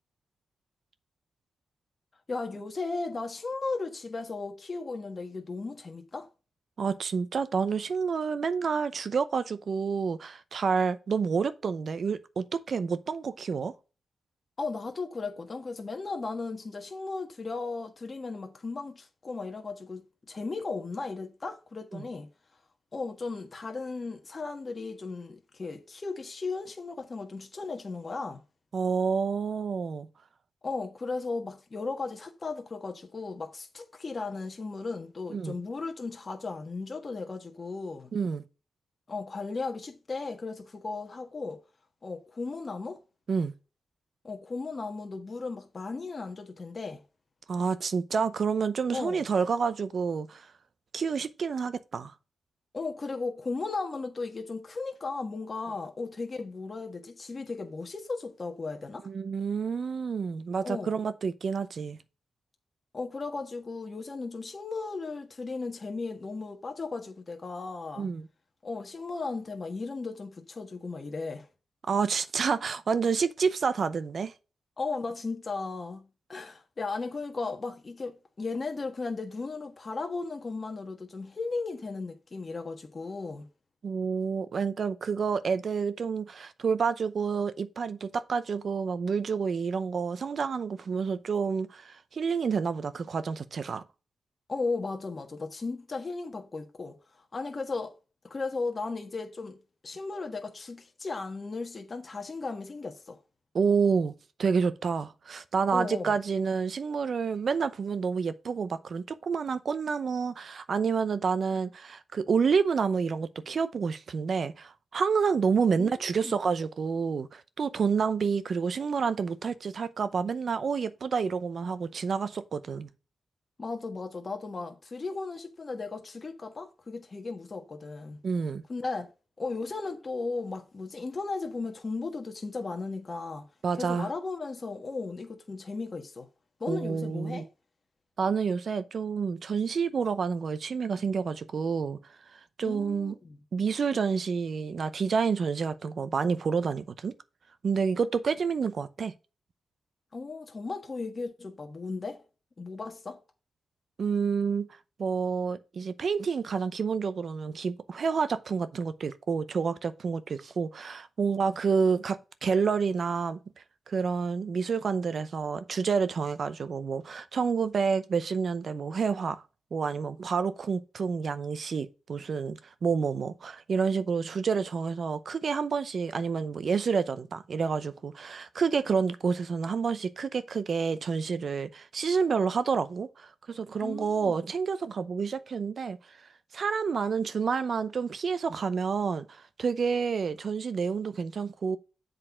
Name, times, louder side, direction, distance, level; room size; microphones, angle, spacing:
voice 1, 2.3-6.3 14.6-22.3 22.9-28.4 30.6-38.1 39.1-41.6 42.0-43.0 44.2-47.0 48.9-49.2 52.7-59.1 60.6-60.9 62.9-68.1 68.6-71.5 74.8-83.5 94.5-97.0 97.3-97.9 98.2-103.2 105.7-106.1 115.8-115.9 116.2-116.4 123.6-128.2 128.7-129.1 129.4-133.5 133.8-136.3 136.6-137.5 142.6-143.4 150.1-152.2 152.6-153.2 183.8-184.4, left 3 dB, 40° left, 1.4 m, -36 dB
voice 2, 6.8-13.7 21.9-22.1 28.7-30.1 35.3-35.6 38.1-38.4 43.3-43.5 47.5-50.5 50.9-52.1 59.0-62.0 68.0-68.3 71.9-74.3 83.8-93.8 103.5-122.9 128.2-128.6 133.6-134.1 136.7-137.5 138.2-142.0 142.3-143.1 143.5-147.1 147.6-149.1 154.0-154.7 155.0-163.4 163.9-169.4 169.7-186.0 186.5-191.8, right 5 dB, 65° right, 0.7 m, -29 dB
7.7 x 4.0 x 5.8 m
cardioid pair, 65°, 0 cm